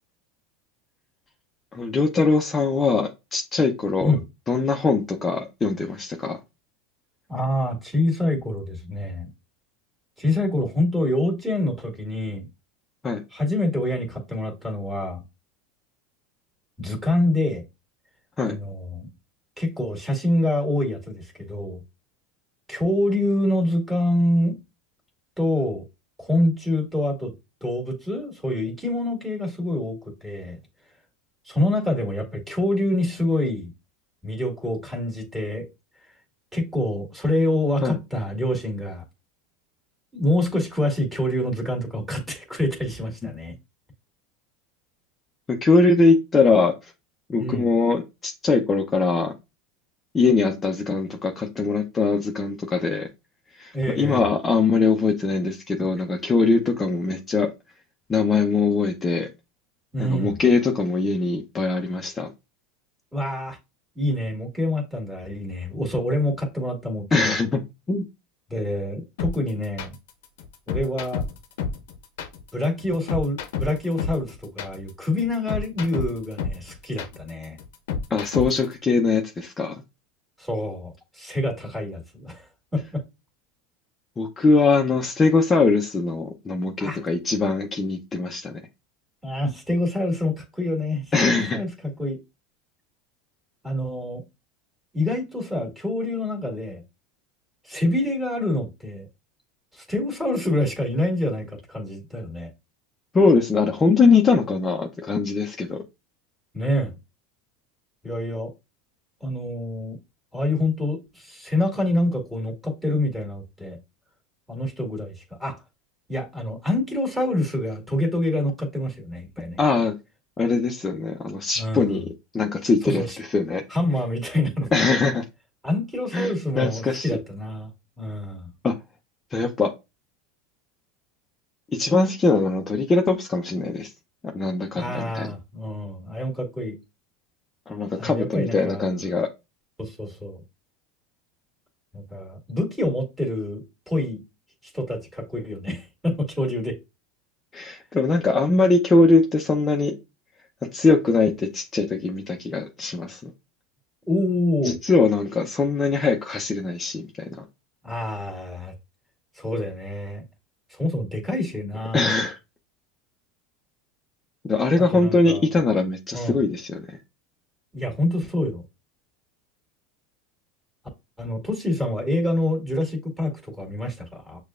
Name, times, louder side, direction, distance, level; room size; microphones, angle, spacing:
voice 1, 1.7-4.1 4.5-6.4 13.0-13.2 18.4-18.5 37.8-38.0 45.5-46.9 47.3-49.3 50.1-53.1 53.5-57.5 58.1-59.3 60.0-62.3 67.1-67.6 67.9-68.1 78.1-79.8 84.2-88.6 91.1-91.6 103.1-105.8 119.6-119.9 120.4-122.1 122.3-123.6 124.7-125.2 126.1-127.1 128.6-128.7 129.3-129.7 131.7-133.9 134.2-135.3 137.7-139.3 147.5-149.9 150.7-153.3 154.6-157.3 161.9-162.4 164.4-167.0, left 3 dB, 20° left, 0.6 m, -21 dB
voice 2, 7.3-9.3 10.2-12.5 13.3-15.2 16.8-17.6 18.4-19.1 19.6-21.8 22.7-24.6 25.4-25.8 26.2-27.3 27.6-30.6 31.5-33.7 34.2-35.7 36.5-39.0 40.1-43.5 47.4-47.7 53.7-54.2 59.9-60.4 63.1-63.6 64.0-67.4 68.5-70.0 70.7-71.2 72.5-77.6 80.4-83.0 86.8-87.0 89.2-92.2 93.6-94.2 94.9-96.8 97.6-99.1 99.7-102.5 106.5-106.9 108.0-108.5 109.2-110.0 110.3-113.8 114.5-115.6 116.1-119.6 121.6-121.9 122.8-123.2 123.7-124.7 125.6-127.7 128.0-128.5 134.7-136.8 138.0-138.9 139.8-140.4 141.9-144.2 144.7-146.8 154.1-154.8 157.8-158.7 159.4-160.2 160.7-162.1 164.9-165.5 166.1-166.4 167.7-168.6 171.2-174.4, left 1 dB, 5° right, 1.8 m, -26 dB
sound 1, 69.2-78.7, left 5 dB, 75° left, 0.8 m, -30 dB
6.3 x 2.3 x 2.4 m
hypercardioid pair, 105°, 0 cm